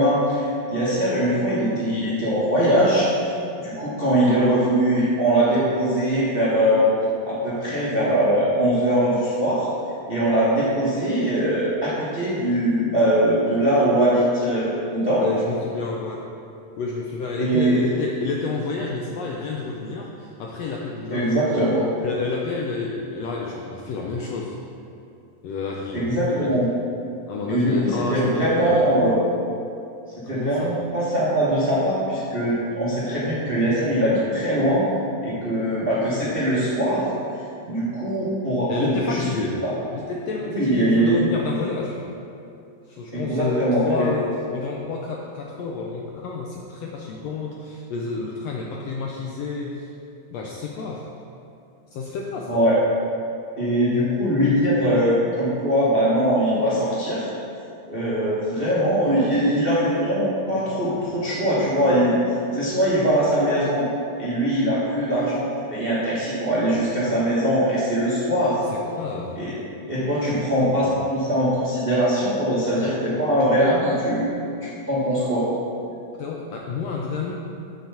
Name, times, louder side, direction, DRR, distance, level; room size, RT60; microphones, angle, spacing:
voice 1, 0.0-3.1 3.6-6.9 7.2-9.7 10.1-15.2 17.4-17.8 21.1-21.8 25.9-26.7 27.5-29.2 30.3-34.8 35.2-37.1 37.7-39.3 39.6-39.7 40.5-41.1 43.1-44.1 52.5-52.8 53.6-57.3 57.9-62.1 62.5-63.9 64.2-65.4 65.7-68.6 69.3-69.5 69.9-74.3 74.6-75.5, right 1 dB, 50° right, -9 dB, 0.6 m, -21 dB
voice 2, 15.2-16.3 16.8-21.5 22.0-24.6 25.4-26.6 27.3-29.1 30.2-30.7 38.7-39.6 39.9-42.1 42.9-49.9 50.3-51.1 51.9-52.6 60.6-60.8 68.5-69.5 70.5-71.0 76.2-77.3, left 4 dB, 80° left, -1 dB, 1.5 m, -30 dB
7.5 x 4.6 x 6.7 m, 2.6 s
omnidirectional pair, 3.5 m